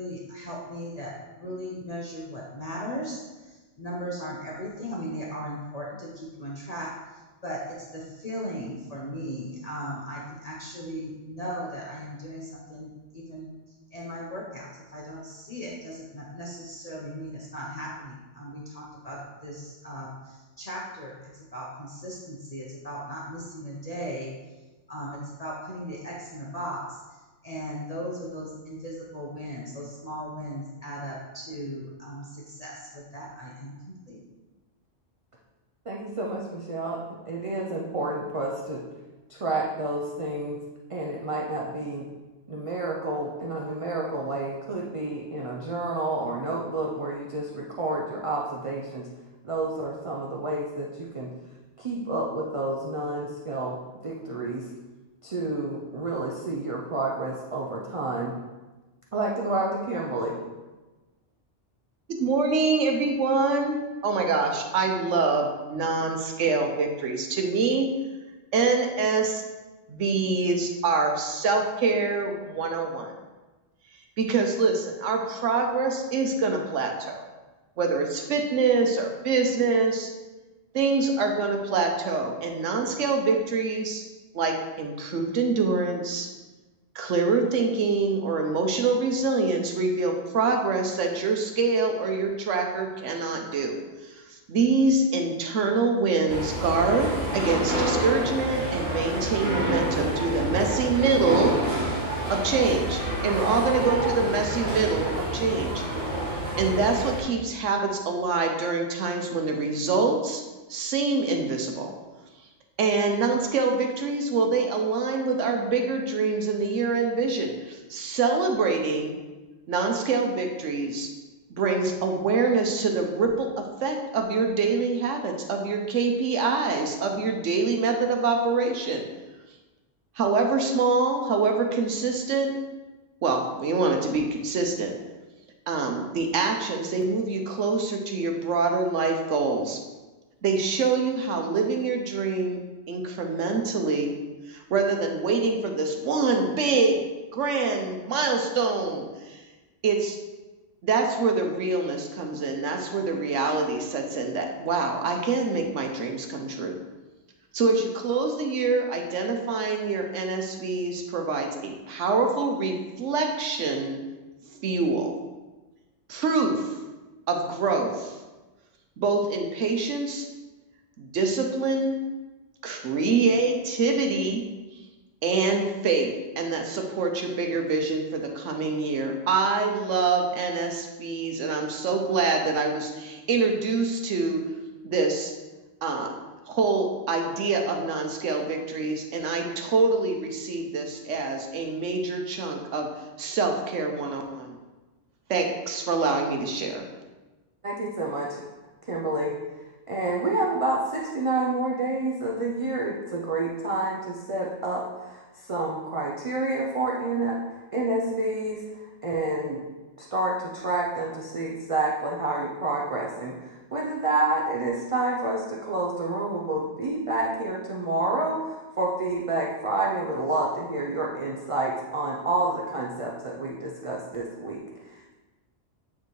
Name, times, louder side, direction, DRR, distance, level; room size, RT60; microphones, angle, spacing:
voice 1, 0.0-13.5 13.9-24.3 24.9-27.0 27.4-34.2, equal, 35° left, -5 dB, 0.8 m, -37 dB
voice 2, 35.9-37.0 37.3-38.8 39.3-40.6 40.9-42.1 42.5-49.1 49.4-51.3 51.8-53.8 54.0-54.7 55.2-58.3 59.1-60.3 197.6-198.4 198.9-199.4 199.9-207.4 207.7-209.6 210.0-225.2, right 2 dB, 40° right, -2 dB, 0.5 m, -29 dB
voice 3, 62.1-63.8 64.0-67.9 68.5-69.4 69.9-73.1 74.2-77.3 77.8-80.1 80.7-84.0 84.3-86.3 86.9-93.8 94.0-101.5 102.3-105.8 106.6-110.4 110.7-111.9 112.8-119.2 119.7-121.1 121.5-129.0 130.2-132.5 133.2-135.0 135.7-139.8 140.4-142.6 142.9-144.1 144.5-149.4 149.8-150.2 150.8-156.7 157.5-164.0 164.5-165.2 166.1-166.7 167.3-168.2 169.0-170.3 171.0-172.0 172.6-174.4 175.2-184.4 184.8-185.3 185.8-186.1 186.5-192.9 193.2-194.6 195.3-196.9, right 4 dB, 80° right, 3 dB, 1.1 m, -25 dB
sound 1, 96.3-107.2, right 1 dB, 60° right, 1.5 m, -28 dB
8.9 x 3.6 x 3.1 m, 1.2 s
omnidirectional pair, 1.2 m